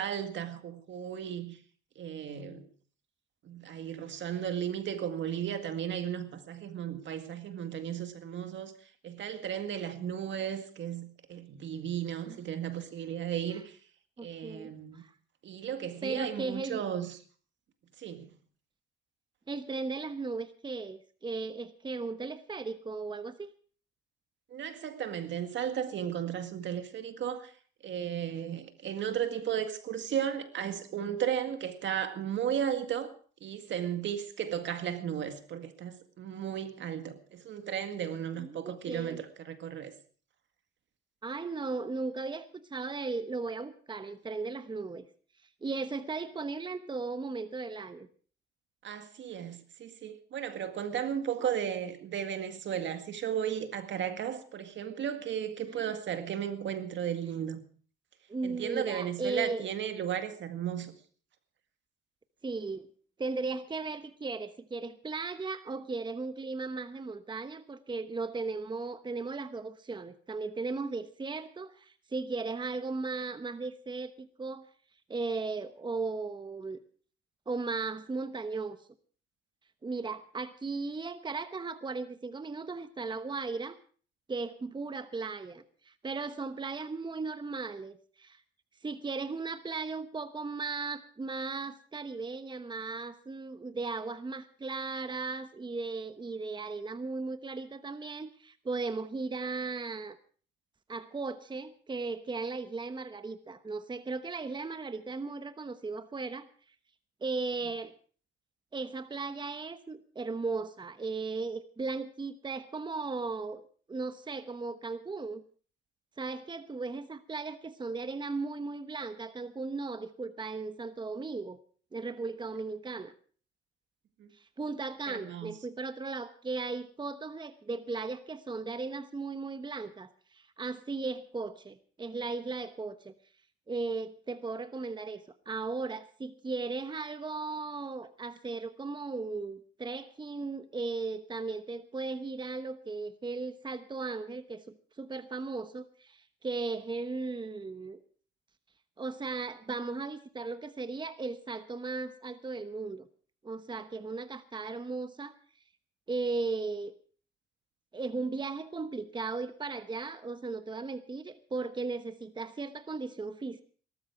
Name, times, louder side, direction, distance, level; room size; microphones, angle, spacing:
voice 1, 0.0-1.6 2.0-2.7 3.5-8.7 9.0-13.8 14.2-15.0 15.4-17.1 18.0-18.3 24.5-27.5 27.8-33.1 33.4-39.9 48.8-57.6 58.4-60.9 124.2-124.3 125.1-125.5, right 9 dB, 70° right, 2.0 m, -35 dB
voice 2, 14.2-15.1 16.0-16.8 19.5-23.5 38.4-39.2 41.2-45.1 45.6-48.1 51.4-51.5 55.7-55.9 58.3-59.7 62.4-62.9 63.2-74.7 75.1-76.8 77.5-78.8 79.8-83.8 84.3-88.4 88.8-100.2 100.9-106.5 107.2-107.9 108.7-113.6 113.9-115.4 116.2-121.6 121.9-123.1 124.3-133.1 133.7-148.0 149.0-153.1 153.4-155.4 156.1-156.9 157.9-163.6, right 3 dB, 25° right, 1.0 m, -36 dB
18.0 x 13.0 x 4.9 m
cardioid pair, 90°, 20 cm